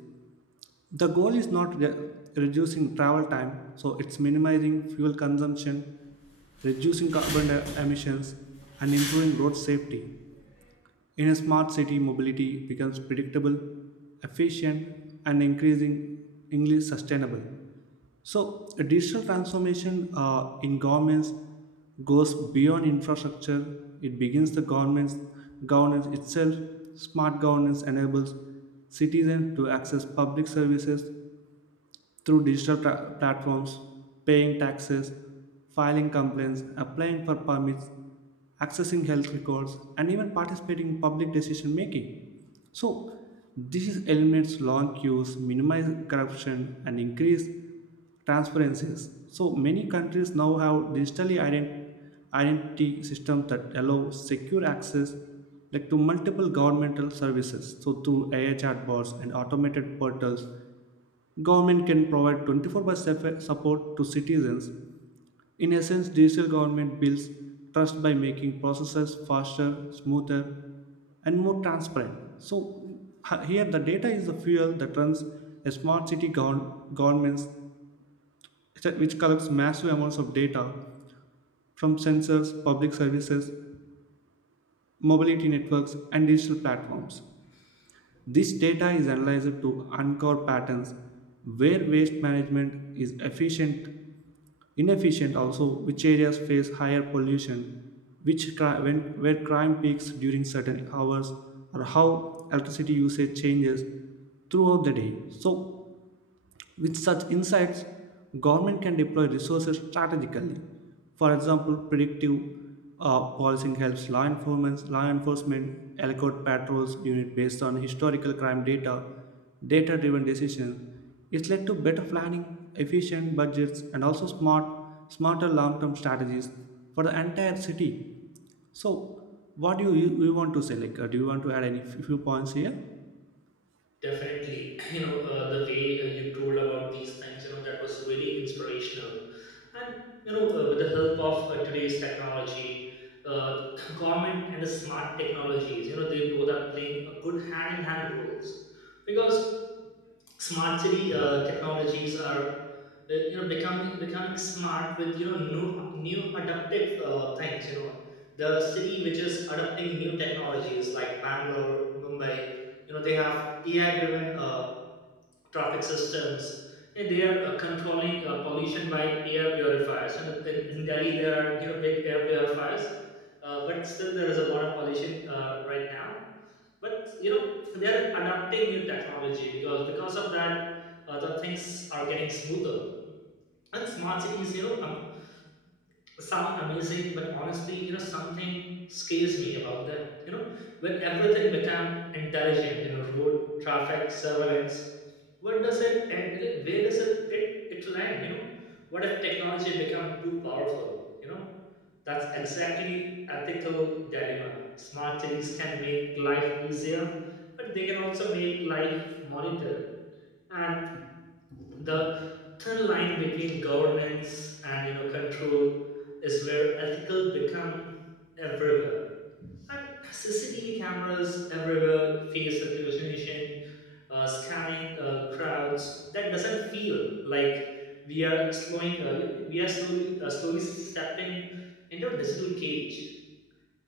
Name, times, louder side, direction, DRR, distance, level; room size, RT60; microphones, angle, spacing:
voice 1, 0.9-2.1 2.4-3.6 3.8-5.8 6.6-8.3 8.8-10.1 11.2-13.6 14.4-14.9 15.2-16.0 16.5-17.5 18.3-21.3 22.0-23.7 24.0-25.1 25.6-26.6 27.0-28.3 28.9-31.0 32.3-33.8 34.3-35.1 35.8-37.8 38.6-42.1 42.7-43.0 43.6-47.5 48.3-49.1 49.3-51.7 52.3-55.1 55.7-60.4 61.4-64.7 65.6-67.3 67.7-70.5 71.2-72.2 72.4-73.0 73.2-75.2 75.6-77.4 78.8-80.7 81.8-83.5 85.0-87.2 88.3-90.9 91.4-93.8 94.8-97.7 98.2-101.3 101.7-102.2 102.5-103.8 104.5-105.6 106.8-107.8 108.3-110.6 111.2-112.4 113.0-119.0 119.6-120.8 121.3-124.7 125.2-126.5 127.0-128.0 128.8-129.0 129.6-132.8, right 4 dB, 85° right, 11 dB, 0.6 m, -26 dB
sound 1, 6.0-6.1 6.4-10.6, equal, 35° left, 3.2 m, -38 dB
voice 2, 134.0-139.9 140.2-148.5 148.8-149.4 150.4-152.5 153.1-157.9 158.3-162.4 162.9-164.7 165.5-166.5 166.9-172.9 173.4-176.1 176.8-177.4 177.7-180.6 181.1-182.8 183.7-184.9 185.2-185.4 186.2-188.6 188.9-193.3 193.6-194.8 195.4-198.4 198.9-200.9 201.2-201.4 202.1-207.1 207.6-209.8 210.5-210.8 211.5-212.3 212.6-215.7 216.2-217.9 218.4-219.0 219.4-223.7 224.1-227.5 227.8-231.4 231.9-233.1, right 1 dB, 80° left, -3 dB, 3.3 m, -30 dB
14.5 x 5.4 x 5.1 m, 1.2 s
head